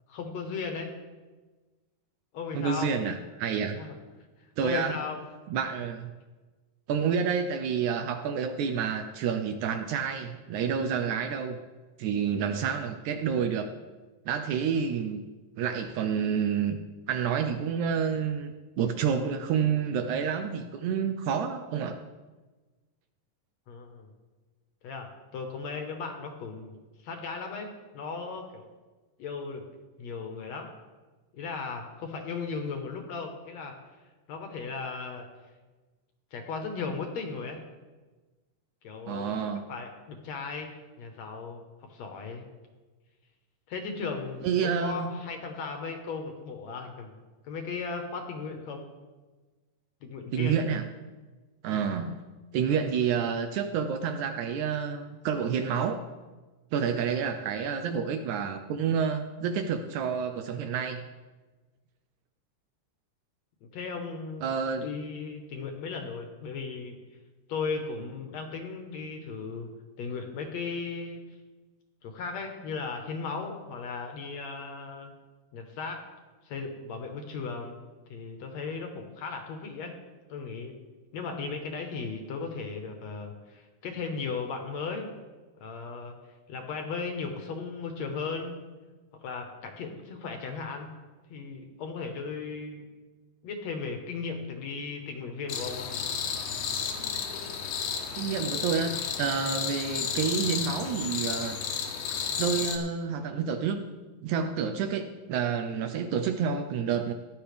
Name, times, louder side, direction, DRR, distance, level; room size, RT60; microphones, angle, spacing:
voice 1, 0.1-0.9 2.3-2.9 3.7-4.3 4.6-5.3 23.7-24.1 24.8-26.7 27.0-28.7 29.2-29.6 30.0-30.7 31.3-33.8 34.3-35.3 36.3-37.6 38.8-39.4 39.7-41.6 41.9-42.5 43.7-47.1 47.4-48.9 50.0-50.7 63.7-64.5 64.8-67.0 67.5-69.7 70.0-71.3 72.0-75.1 75.5-76.0 76.4-77.8 78.1-79.9 80.3-80.8 81.1-85.1 85.6-86.2 86.5-88.6 89.2-90.9 91.3-92.8 93.4-95.9, left 4 dB, 65° left, 4 dB, 2.1 m, -36 dB
voice 2, 2.5-3.8 4.6-5.0 5.5-6.1 6.9-11.6 12.0-13.7 14.3-15.2 15.6-16.8 17.1-22.0 39.1-39.6 44.4-45.2 50.3-50.9 51.6-52.2 52.5-56.0 56.7-61.0 64.4-64.9 98.2-101.6 102.4-103.8 104.2-107.1, right 7 dB, 75° right, 7 dB, 1.9 m, -29 dB
sound 1, 95.5-102.8, left 7 dB, 90° left, 2.9 m, -32 dB
17.0 x 11.0 x 3.4 m, 1.3 s
omnidirectional pair, 3.8 m